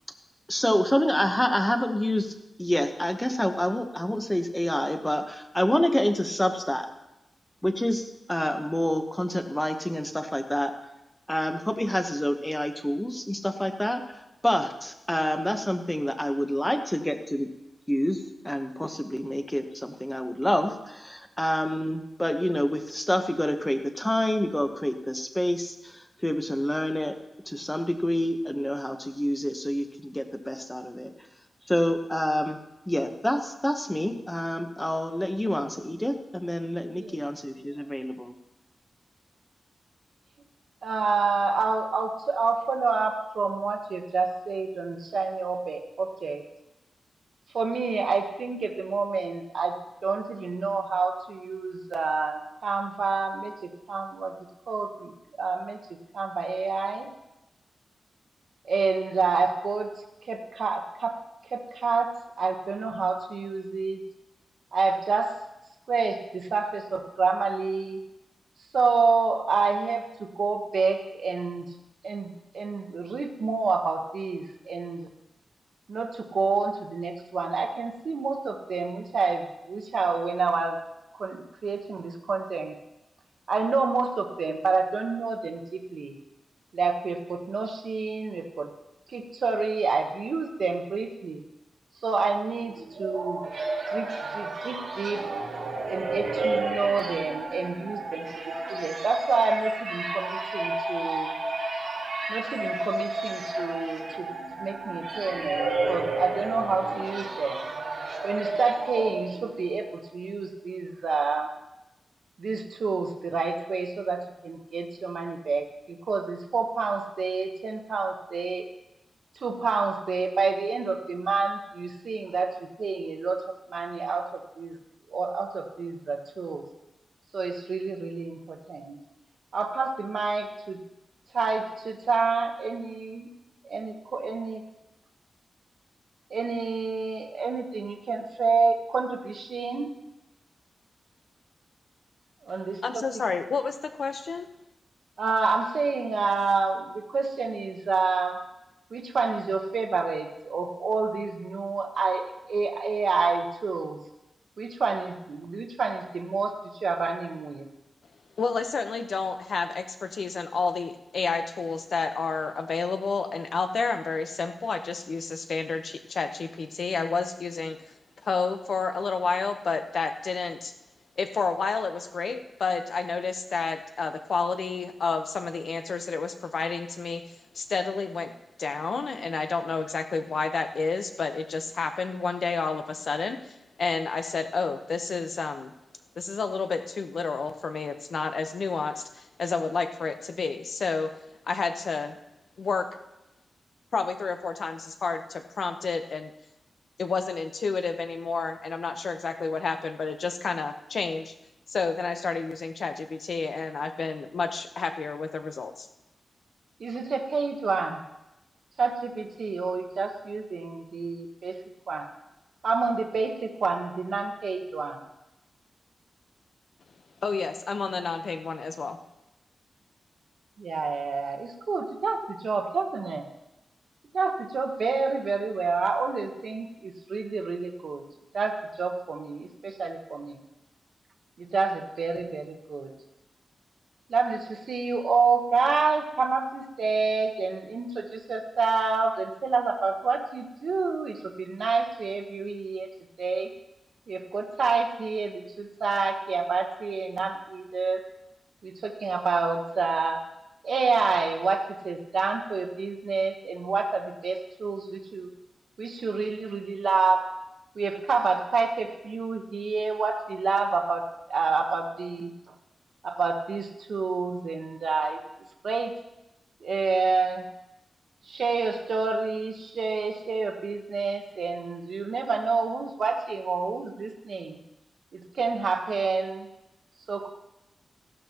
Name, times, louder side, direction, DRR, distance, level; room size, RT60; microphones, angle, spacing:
voice 1, 0.5-2.3 2.6-6.9 7.6-8.0 8.3-10.7 11.3-14.0 14.4-17.5 17.9-18.2 18.4-27.1 27.5-31.1 31.7-32.6 32.9-38.3, equal, 5° left, 6 dB, 0.9 m, -27 dB
voice 2, 40.8-46.4 47.5-49.7 50.0-54.3 54.7-55.1 55.4-55.8 56.1-57.1 58.7-59.9 60.3-61.2 61.5-64.0 64.7-65.4 65.9-68.0 68.7-71.7 72.0-75.1 75.9-80.8 81.2-82.7 83.5-86.1 86.7-88.7 89.1-91.4 92.0-93.4 93.9-94.1 94.3-95.2 95.9-101.3 102.3-104.3 104.6-107.6 108.2-111.5 112.4-118.7 119.4-124.7 125.1-126.6 127.3-129.0 129.5-130.8 131.3-133.3 133.7-134.6 136.3-139.9 142.4-143.0 145.2-148.4 148.9-154.0 154.6-157.6 206.8-208.0 208.8-211.6 211.9-212.1 212.6-215.0 220.6-223.2 224.1-228.0 228.3-230.4 231.4-232.9 234.1-242.9 243.2-243.5 244.1-248.0 248.6-250.2 250.6-255.3 255.8-257.3 257.7-262.3 263.0-265.2 265.6-265.9 266.6-267.5 268.3-274.6 275.1-276.5 277.1-277.3, right 4 dB, 65° right, 4 dB, 1.1 m, -28 dB
sound 1, 92.7-109.7, right 3 dB, 80° right, 2.0 m, -31 dB
voice 3, 142.5-144.5 158.4-167.8 168.2-170.7 171.2-178.3 178.6-185.7 186.2-191.1 191.5-192.2 192.6-192.9 193.9-196.3 197.0-201.3 201.7-205.9 217.2-219.0, left 4 dB, 60° left, 7 dB, 0.9 m, -30 dB
16.0 x 12.0 x 2.9 m, 0.94 s
wide cardioid pair, 175°, 0 cm